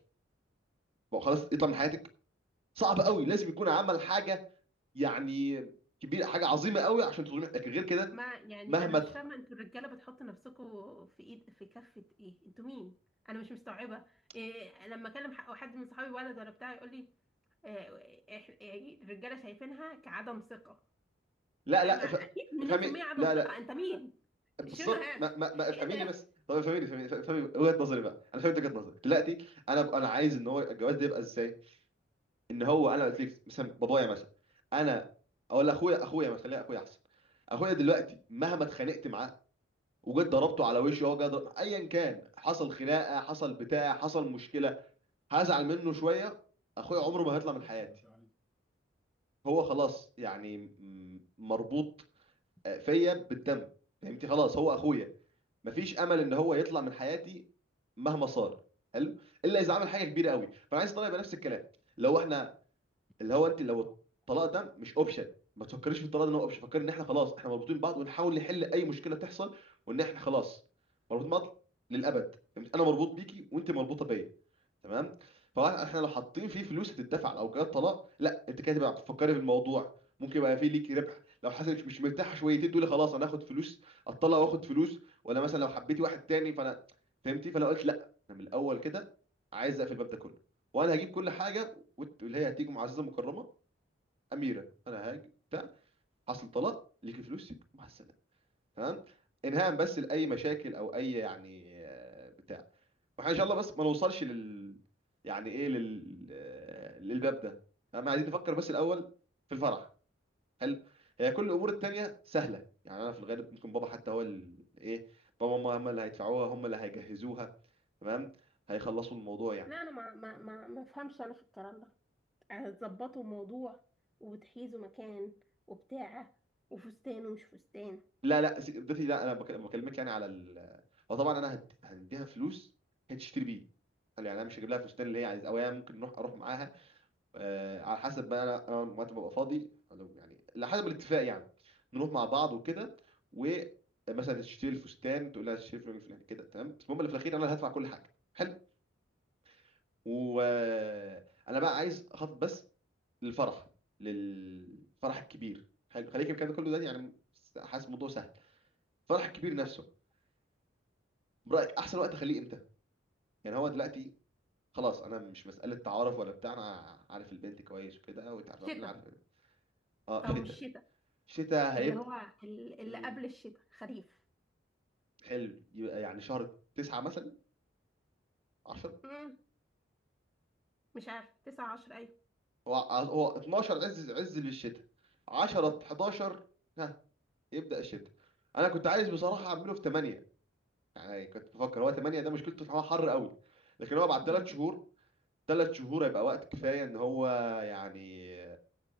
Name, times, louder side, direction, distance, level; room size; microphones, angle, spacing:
voice 1, 1.1-2.0 2.8-4.4 4.9-5.7 6.0-8.1 8.7-9.0 21.7-22.1 22.7-22.9 23.2-23.4 24.6-24.9 25.2-26.1 26.5-31.5 32.5-34.2 34.7-35.0 35.5-36.8 37.5-39.3 40.1-44.7 45.3-46.3 46.8-47.9 49.4-51.8 52.6-53.7 54.0-55.1 55.6-57.4 58.0-58.5 58.9-59.1 59.4-61.6 62.0-62.5 63.2-63.8 64.3-65.2 65.6-70.6 71.1-71.5 71.9-72.2 72.6-74.2 74.8-75.1 75.5-79.9 80.2-83.9 84.2-85.0 85.2-86.7 87.2-87.9 88.3-89.0 89.5-90.1 90.7-91.7 92.2-93.4 94.3-95.2 95.5-95.7 96.3-96.8 97.0-97.9 98.8-99.0 99.4-102.6 103.2-104.7 105.2-107.5 107.9-109.0 109.5-109.9 110.6-110.8 111.2-115.0 115.4-117.5 118.0-118.3 118.7-119.7 128.2-130.8 131.1-131.6 131.8-132.6 133.2-133.6 134.2-136.7 137.3-139.6 139.9-141.4 141.9-142.9 143.3-143.6 144.1-146.2 146.5-148.0 148.3-148.5 150.0-151.2 151.5-152.6 153.2-153.6 154.0-155.5 155.9-157.1 157.5-158.2 159.1-159.8 161.5-162.5 163.4-164.1 164.7-168.9 170.1-170.4 171.3-171.9 172.9-173.0 175.2-176.4 176.8-177.3 178.6-178.8 182.7-184.7 185.3-186.4 186.8-186.9 187.5-188.0 188.5-190.2 191.0-191.3 191.5-193.3 193.8-194.7 195.5-198.6, right 2 dB, 30° right, 1.5 m, -33 dB
voice 2, 8.1-12.9 13.2-17.1 17.6-20.8 21.8-24.1 24.6-26.2 46.9-47.5 48.0-48.3 119.7-121.9 122.5-123.8 124.2-125.4 125.7-126.3 126.7-128.0 168.6-169.0 170.2-170.8 171.7-174.2 179.0-179.4 180.9-182.1 194.3-194.5, equal, ahead, 0.6 m, -45 dB
16.0 x 6.6 x 4.7 m
head